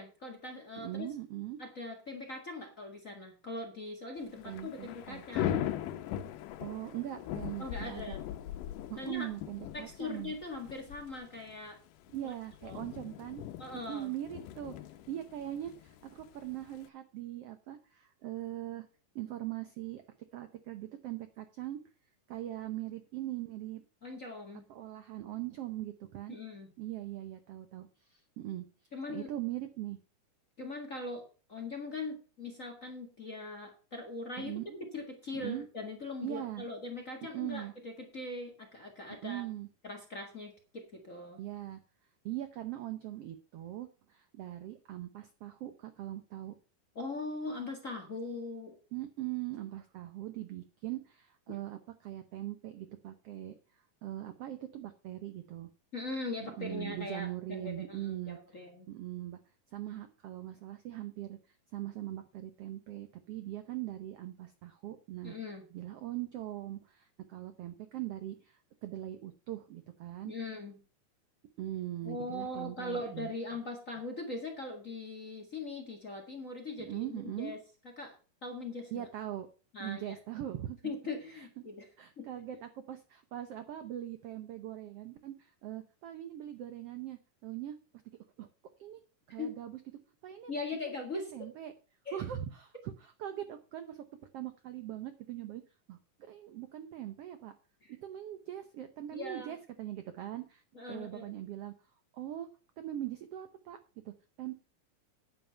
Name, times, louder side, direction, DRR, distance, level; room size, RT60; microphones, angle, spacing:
voice 1, 0.0-1.1 1.6-5.6 7.6-8.2 9.0-9.3 9.7-11.8 12.2-12.3 12.6-12.8 13.6-14.1 24.0-24.6 26.3-26.7 28.9-29.3 30.6-31.2 31.5-34.5 34.8-39.4 39.8-41.4 46.9-48.7 55.9-58.9 65.2-65.7 70.2-70.7 72.0-77.6 78.0-78.2 78.4-79.1 79.7-80.2 80.8-81.9 82.2-82.3 89.4-89.5 90.5-91.5 92.0-92.2 97.8-97.9 99.1-99.5 100.7-101.3, left 2 dB, 35° left, 4 dB, 1.4 m, -41 dB
voice 2, 0.8-1.6 4.4-5.6 6.6-8.1 8.9-10.3 12.1-13.4 13.7-14.7 15.1-18.9 19.1-20.0 20.3-21.8 22.3-23.8 24.7-26.4 26.8-28.6 29.1-30.0 34.4-34.8 35.3-35.6 36.2-36.6 37.3-37.7 39.2-39.7 41.4-41.8 42.2-46.5 48.9-53.5 54.0-55.7 56.4-58.4 58.9-59.4 59.7-61.4 61.7-65.3 65.7-70.3 71.6-73.3 76.8-77.5 78.9-79.5 79.8-80.9 81.4-81.5 82.0-87.8 88.4-88.5 88.8-89.0 89.3-89.8 90.2-90.5 90.9-91.0 91.3-91.7 92.1-94.0 94.3-95.6 95.9-97.5 98.0-100.6 100.9-101.7 102.1-102.5 102.8-103.8 104.0-104.5, right 13 dB, 85° right, 9 dB, 1.3 m, -41 dB
Thunder / Rain, 4.2-16.9, left 12 dB, 75° left, 2.4 m, -40 dB
9.9 x 8.0 x 5.5 m, 0.36 s
omnidirectional pair, 3.9 m